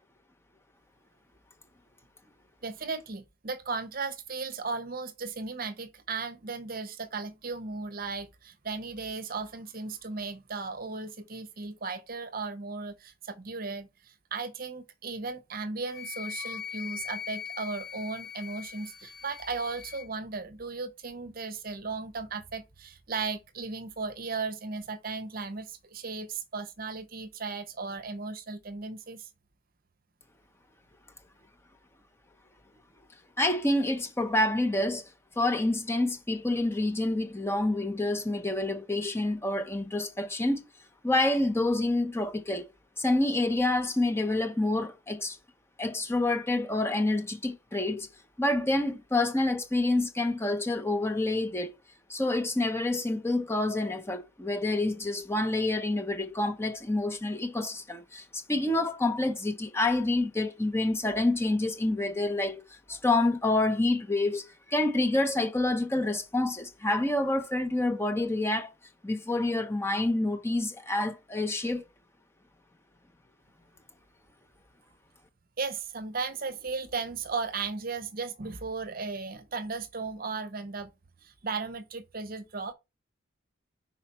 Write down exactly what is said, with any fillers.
Definitely. That contrast feels almost cinematic, and then there's the collective mood, like rainy days often seems to make the whole city feel quieter or more subdued. I think even ambient social cues affect our own emotions, but I also wonder, do you think there's a long term effect, like living for years in a certain climate shapes personality traits or emotional tendencies? I think it's probably does. For instance, people in region with long winters may develop patience or introspection, while those in tropical, sunny areas may develop more ex- extroverted or energetic traits. But then personal experience can culture overlay that. So it's never a simple cause and effect, whether it's just one layer in a very complex emotional ecosystem. Speaking of complexity, I read that even sudden changes in weather like storms or heat waves can trigger psychological responses. Have you ever felt your body react before your mind notice as a shift? Yes, sometimes I feel tense or anxious just before a thunderstorm or when the barometric pressure drops.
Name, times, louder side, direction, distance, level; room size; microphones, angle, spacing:
voice 1, 2.6-29.3 75.6-80.9 81.2-82.7, right 4 dB, 45° right, 0.8 m, -36 dB
Wind instrument woodwind instrument, 15.9-20.1, left 8 dB, 50° left, 1.2 m, -41 dB
voice 2, 33.4-35.1 35.4-40.6 41.0-42.7 43.0-45.4 45.8-48.1 48.4-51.7 52.1-68.7 69.0-71.8, left 2 dB, 10° left, 0.9 m, -28 dB
5.6 x 4.4 x 4.2 m
head